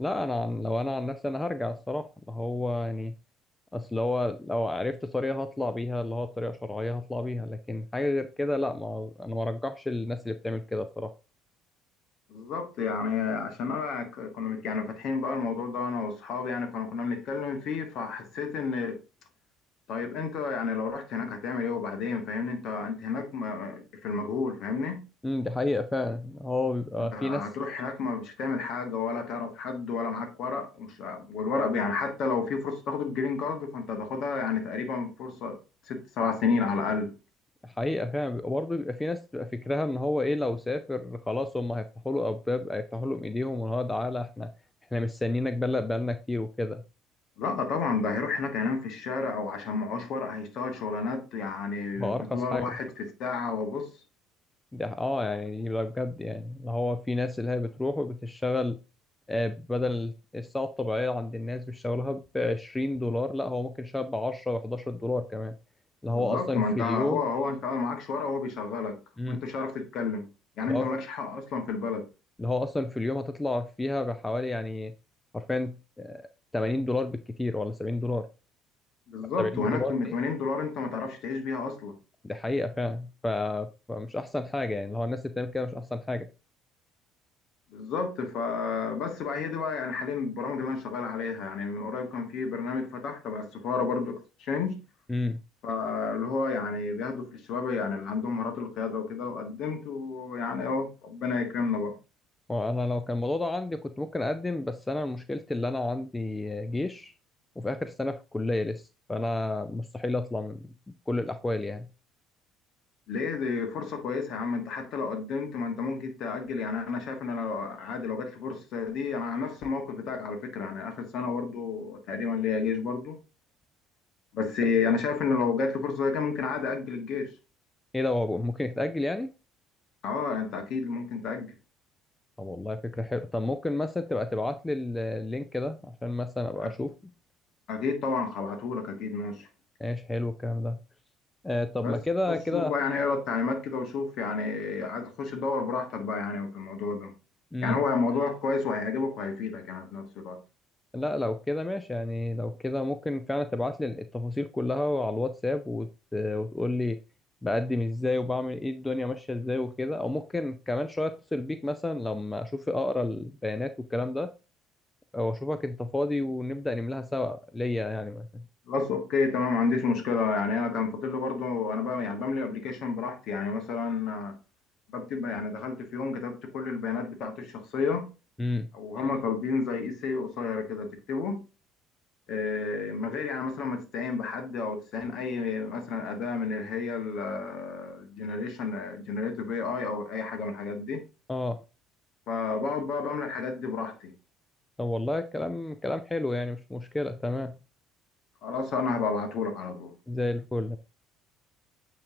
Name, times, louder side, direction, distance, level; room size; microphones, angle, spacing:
voice 1, 0.0-3.1 3.7-11.1 25.2-27.4 37.6-44.5 44.9-46.8 52.0-52.8 54.7-58.8 59.3-65.6 66.0-67.2 69.2-69.4 70.7-70.9 72.4-74.9 75.3-76.2 76.5-78.3 79.4-80.1 82.2-86.3 95.1-95.4 102.5-107.1 107.6-108.8 109.1-110.7 111.1-111.9 127.9-129.3 132.4-136.9 139.8-140.8 141.4-142.7 147.5-147.8 150.9-157.0 157.4-164.3 165.1-168.5 178.4-178.7 191.3-191.6 194.8-197.6 200.1-200.8, left 2 dB, 15° left, 0.5 m, -30 dB
voice 2, 12.3-19.0 19.9-25.0 27.1-35.6 35.8-37.1 47.4-53.9 66.1-69.0 69.2-70.3 70.6-72.0 79.1-82.0 87.7-94.8 95.6-101.9 113.1-123.2 124.3-127.3 130.0-131.5 136.6-136.7 137.7-139.5 141.8-142.0 142.3-147.1 147.6-150.4 168.7-174.4 174.9-178.1 178.7-181.4 182.3-191.0 192.3-194.1 198.4-199.9, left 4 dB, 55° left, 1.5 m, -31 dB
8.5 x 3.3 x 3.7 m
figure-of-eight pair, 55°, 0 cm